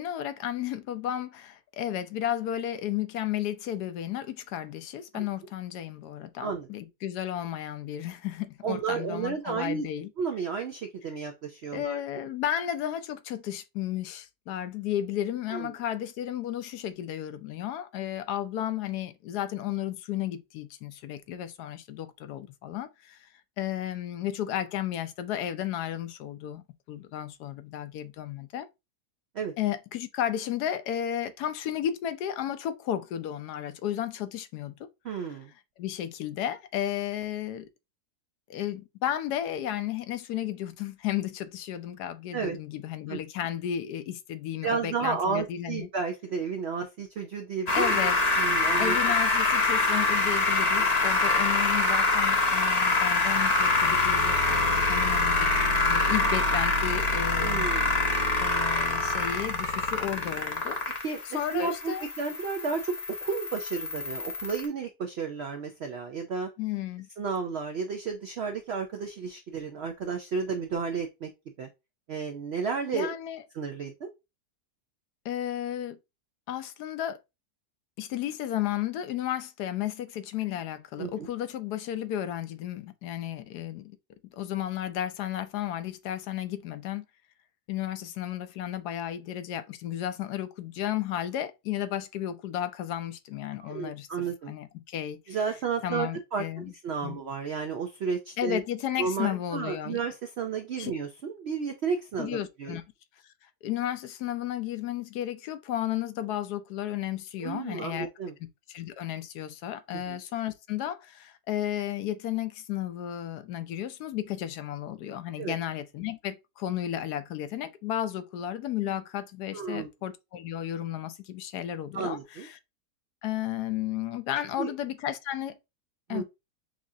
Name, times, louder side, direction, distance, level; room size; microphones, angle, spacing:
voice 1, 0.0-10.1 11.7-23.2 23.6-28.7 29.6-34.9 35.8-37.7 38.5-45.9 47.7-48.2 48.8-57.7 58.4-60.8 61.3-62.0 66.6-67.1 72.9-73.4 75.2-76.0 76.5-77.2 78.0-84.0 84.3-87.0 87.7-95.4 95.8-96.7 97.0-97.2 98.4-100.0 100.8-100.9 102.2-102.8 103.6-108.1 108.7-122.6 123.2-125.6 126.1-126.2, left 11 dB, 80° left, 1.1 m, -33 dB
voice 2, 8.6-9.9 10.2-12.0 15.5-15.7 29.3-29.5 35.0-35.5 42.3-42.6 43.1-43.2 44.6-48.1 48.4-49.0 57.4-57.9 61.0-66.5 67.2-71.3 71.6-71.7 72.1-73.1 73.6-74.1 81.0-81.1 93.6-94.5 95.3-96.5 96.8-98.6 99.0-102.8 107.4-108.3 109.9-110.2 115.4-115.6 119.5-119.9 121.9-122.5 124.6-124.7 126.1-126.2, right 5 dB, 75° right, 0.6 m, -32 dB
sound 1, 47.7-64.7, left 3 dB, 35° left, 0.6 m, -25 dB
6.0 x 2.5 x 2.7 m
omnidirectional pair, 1.7 m